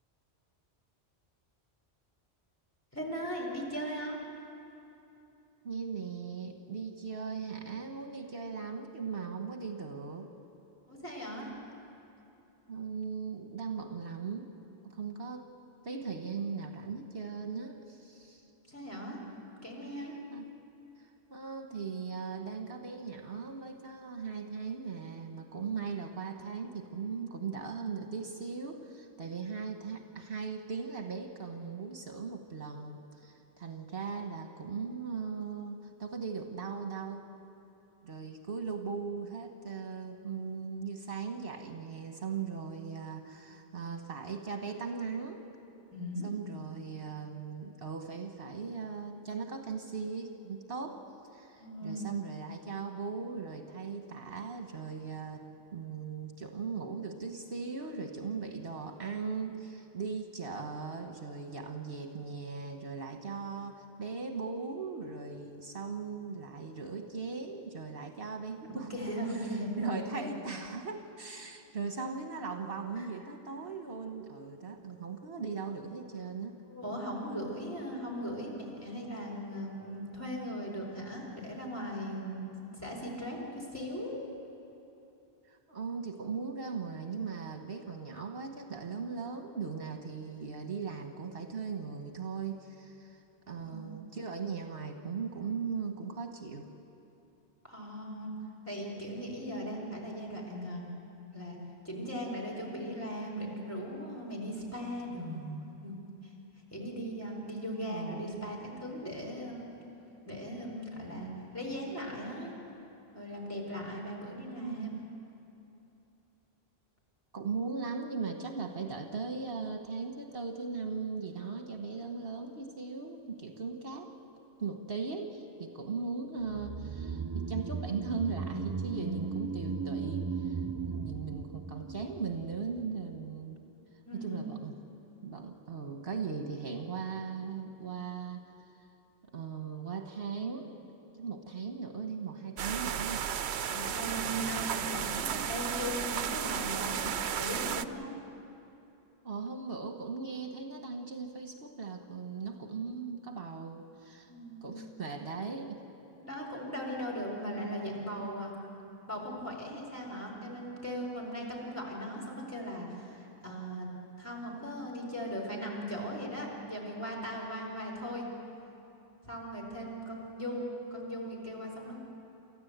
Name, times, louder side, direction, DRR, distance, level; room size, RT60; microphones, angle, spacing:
voice 1, 2.9-4.2 10.9-11.5 18.7-19.2 19.6-20.1 45.9-46.3 51.6-52.0 68.6-70.3 73.0-73.1 76.6-84.2 93.6-93.9 97.6-98.3 98.6-100.9 101.3-101.6 101.8-106.0 106.2-106.3 106.7-109.7 110.3-112.5 113.1-115.0 134.1-134.4 143.6-147.1 147.4-148.2 154.3-154.7 156.1-158.5 159.1-163.9 164.2-168.3 169.2-172.0, equal, 15° left, -2 dB, 4.4 m, -38 dB
voice 2, 5.6-10.3 12.7-14.5 14.8-15.5 15.8-18.4 20.3-20.4 21.3-37.3 38.0-45.4 46.2-51.0 51.3-76.6 85.5-96.7 107.9-108.6 114.6-114.9 117.3-124.2 124.6-133.6 134.1-134.8 135.2-138.9 139.3-140.7 141.1-143.3 149.2-154.3 154.6-155.8, right 5 dB, 60° right, 4 dB, 1.4 m, -38 dB
sound 1, 126.5-132.9 133.1-133.2, right 5 dB, 30° right, 0.4 m, -37 dB
sound 2, 142.6-147.8, right 9 dB, 80° right, 0.9 m, -34 dB
29.5 x 14.0 x 8.0 m, 2.9 s
omnidirectional pair, 1.1 m